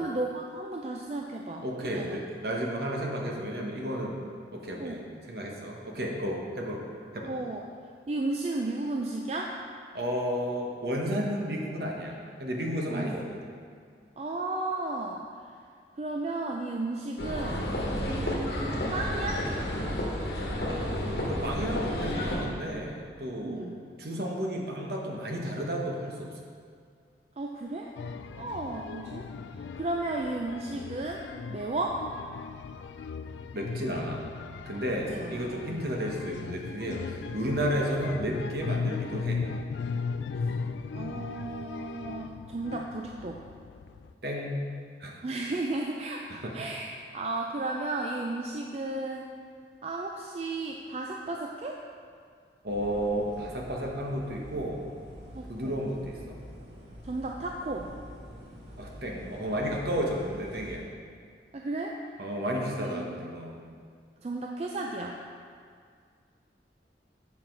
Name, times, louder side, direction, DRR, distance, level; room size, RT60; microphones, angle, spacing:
voice 1, 0.0-2.2 4.8-5.1 7.2-7.6 8.1-9.5 12.9-13.1 14.2-15.3 16.0-17.7 18.0-19.5 23.4-23.7 27.4-27.9 28.4-29.2 29.8-31.2 31.5-32.0 35.1-35.9 40.3-40.5 40.9-43.4 45.2-49.3 49.8-51.8 55.3-55.7 57.0-57.9 61.5-62.0 62.8-63.0 64.2-65.2, right 2 dB, 35° right, 0 dB, 0.4 m, -34 dB
voice 2, 1.6-4.2 4.5-5.0 5.3-6.8 7.1-7.3 9.9-13.4 20.6-23.7 24.0-26.3 28.4-28.5 33.5-34.2 34.7-39.4 44.2-44.6 45.0-45.2 46.4-46.5 52.6-54.8 55.5-56.3 58.8-60.8 62.2-63.6, equal, 60° right, -1 dB, 1.1 m, -32 dB
sound 1, 17.2-22.5, left 1 dB, 65° left, 1.2 m, -31 dB
sound 2, 28.0-44.1, left 5 dB, 85° left, 0.3 m, -37 dB
sound 3, 52.7-60.8, equal, 85° right, 1.7 m, -46 dB
7.4 x 5.7 x 4.5 m, 2.1 s
head